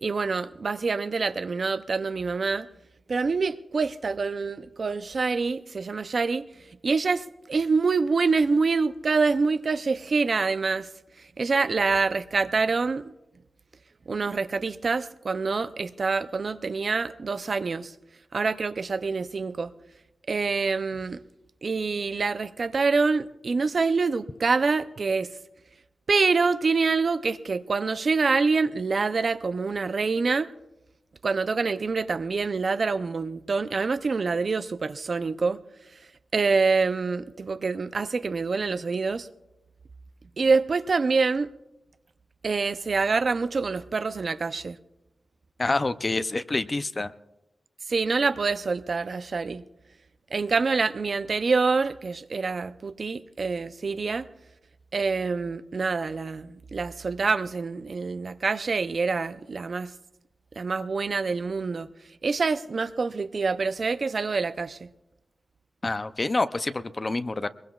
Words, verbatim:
Y bueno, básicamente la terminó adoptando mi mamá. Pero a mí me cuesta con, con Yari, se llama Yari, y ella es, es muy buena, es muy educada, es muy callejera además. Ella la rescataron unos rescatistas cuando, está, cuando tenía dos años. Ahora creo que ya tiene cinco. Eh, y la rescataron y no sabes lo educada que es. Pero tiene algo que es que cuando llega alguien ladra como una reina. Cuando tocan el timbre también ladra un montón. Además tiene un ladrido supersónico. Eh, tipo que hace que me duelan los oídos. Y después también eh, se agarra mucho con los perros en la calle. Ah, ok, es, es pleitista. Sí, no la podés soltar a Yari. En cambio, la, mi anterior, que era Puti, eh, Siria, eh, nada, la, la soltábamos en, en la calle y era la más, la más buena del mundo. Ella es más conflictiva, pero se ve que es algo de la calle. Ah, ok, no, pues sí, porque por lo mismo, ¿verdad?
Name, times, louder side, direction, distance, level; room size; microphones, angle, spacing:
voice 1, 0.0-2.7 3.1-6.4 6.8-10.9 11.4-13.1 14.1-17.9 18.3-19.7 20.3-21.2 21.6-25.3 26.1-30.5 31.2-35.6 36.3-39.3 40.4-41.5 42.4-44.8 47.9-49.6 50.3-54.3 54.9-59.9 60.6-61.9 62.2-64.9, right 4 dB, 55° right, 0.5 m, -26 dB
voice 2, 45.6-47.1 65.8-67.5, left 2 dB, 30° left, 0.5 m, -27 dB
22.0 x 21.5 x 2.3 m
wide cardioid pair, 110°, 0 cm